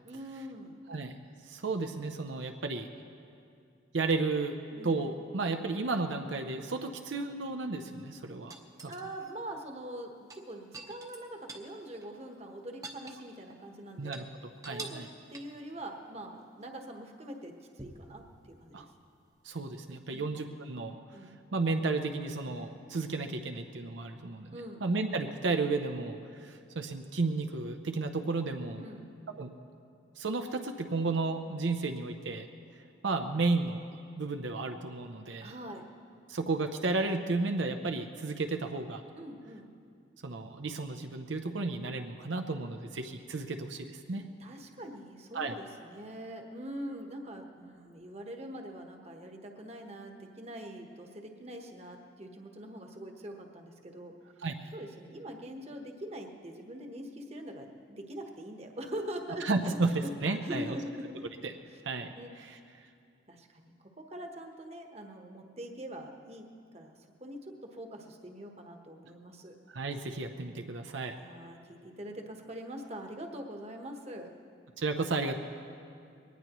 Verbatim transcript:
はい、そうですね、そのやっぱり、やれると、まあ、やっぱり今の段階で相当きつい運動なんですよね、それは、多分。ああ、まあ、その、結構時間が長かったよんじゅうごふんかん踊りっぱなしみたいな感じなんで、なるほど、はいはい。軽度っていうよりは、まあ、長さも含めてきついかなっていう感じです。あ、そうですね、やっぱりよんじゅっぷんの、うん。ま、メンタル的にその、続けなきゃいけないっていうのもあると思うので、ま、うん。メンタル鍛える上でも、そうですね、筋肉的なところでも、うん。多分、そのふたつって今後の人生において、まあ、メインの部分ではあると思うので、はい。そこが鍛えられるっていう面ではやっぱり続けてた方がうんうん。その、理想の自分っていうところになれるのかなと思うので、ぜひ続けて欲しいですね。確かにはい。そうですね。うん、なんか、うん、言われるまではなんかやりたくないな、できない、どうせできないしなっていう気持ちの方がすごい強かったんですけど、はい。そうですよね、今現状できないって自分で認識してるんだから、できなくていいんだよ。そうですね。はい、おっしゃる通りで、はい。ね、確かに。ここからちゃんとね、あの、持っていけばいいから、そこにちょっとフォーカスしてみようかなと思います。はい、ぜひやってみてください。いや、聞いていただいて助かりました。ありがとうございます。こちらこそありが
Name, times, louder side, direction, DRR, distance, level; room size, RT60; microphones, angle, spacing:
voice 1, 0.0-0.8 4.7-5.0 8.9-14.2 14.7-15.0 15.3-18.9 20.1-20.3 21.1-21.4 24.5-25.0 28.8-29.1 35.4-35.9 39.1-39.7 44.4-54.1 54.7-60.1 60.4-61.4 61.7-61.8 62.1-62.3 63.3-66.5 66.7-66.9 67.2-69.6 71.2-74.3, right 1 dB, 35° right, 3 dB, 1.2 m, -43 dB
voice 2, 1.4-2.9 3.9-4.6 4.8-8.5 8.8-8.9 14.0-14.2 14.6-15.1 18.7-18.9 19.4-21.2 21.5-28.8 29.4-29.5 30.2-32.5 33.0-33.8 34.2-35.5 36.3-39.0 40.2-44.3 45.3-45.6 54.4-54.7 59.4-60.8 61.4-61.5 61.9-62.6 69.7-71.2 74.8-75.4, right 3 dB, 75° right, 5 dB, 0.7 m, -33 dB
sound 1, 8.5-9.3 10.2-11.7 12.0-12.1 12.4-13.6 14.0-14.3 14.6-15.1 15.3-15.7 17.8-18.1 19.8-19.9, right 3 dB, 20° right, 0.9 m, -46 dB
22.0 x 18.5 x 3.0 m, 2.5 s
head